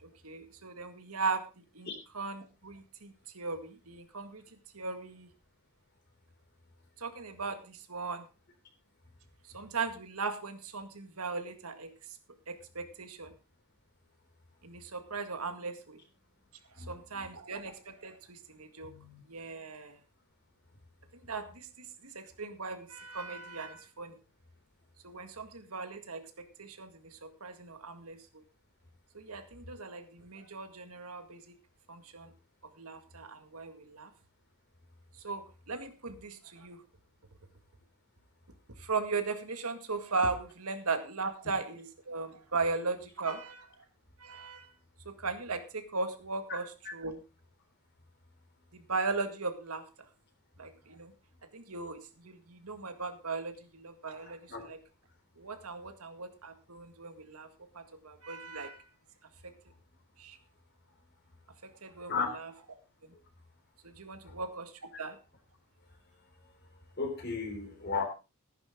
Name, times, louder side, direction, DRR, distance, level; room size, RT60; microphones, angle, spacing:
voice 1, 0.0-4.4 4.7-5.3 7.0-8.3 9.5-12.2 12.5-13.3 14.6-16.0 16.8-20.0 21.1-24.2 25.0-28.4 29.1-31.5 31.9-32.3 32.7-34.1 35.2-36.8 38.8-43.7 44.2-44.7 45.1-46.6 46.9-47.2 48.7-49.8 50.6-51.1 51.5-54.8 55.4-57.5 57.7-58.8 59.4-59.5 60.2-60.4 61.6-62.5 63.8-65.2, right 4 dB, 80° right, 8 dB, 1.9 m, -38 dB
voice 2, 67.0-68.0, left 5 dB, 45° left, 5 dB, 3.4 m, -34 dB
14.5 x 10.5 x 3.7 m, 0.30 s
head